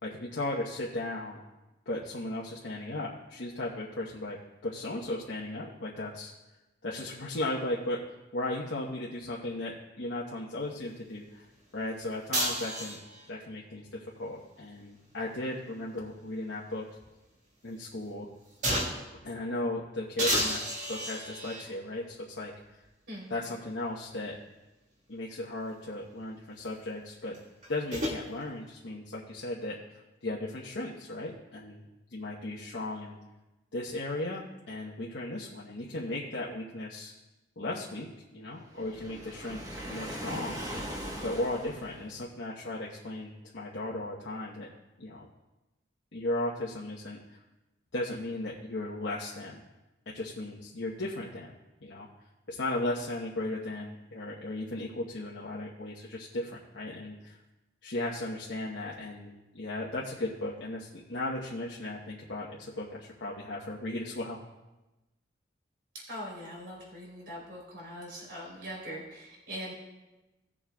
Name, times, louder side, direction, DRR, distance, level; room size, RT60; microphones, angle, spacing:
voice 1, 0.0-1.4 1.9-6.3 6.8-8.0 8.3-11.5 11.7-13.0 13.3-16.9 17.6-18.3 19.2-20.6 20.9-22.8 23.3-24.4 25.1-27.4 27.7-31.8 32.1-33.2 33.7-37.1 37.6-40.8 41.2-44.7 45.0-45.3 46.1-47.4 47.9-49.6 50.1-51.5 51.8-52.1 52.5-57.4 57.8-64.4, left 1 dB, 80° left, -4 dB, 1.1 m, -36 dB
sound 1, 12.3-13.3 15.0-16.6 17.0-17.1 18.6-19.1 20.2-21.7 22.6-22.7 27.3-28.2, equal, 40° right, 2.0 m, -32 dB
voice 2, 23.1-23.4 65.9-69.7, equal, 65° right, -3 dB, 3.5 m, -42 dB
Waves surf, 38.7-42.2, equal, 20° right, 1.1 m, -40 dB
17.5 x 7.3 x 2.3 m, 1.1 s
head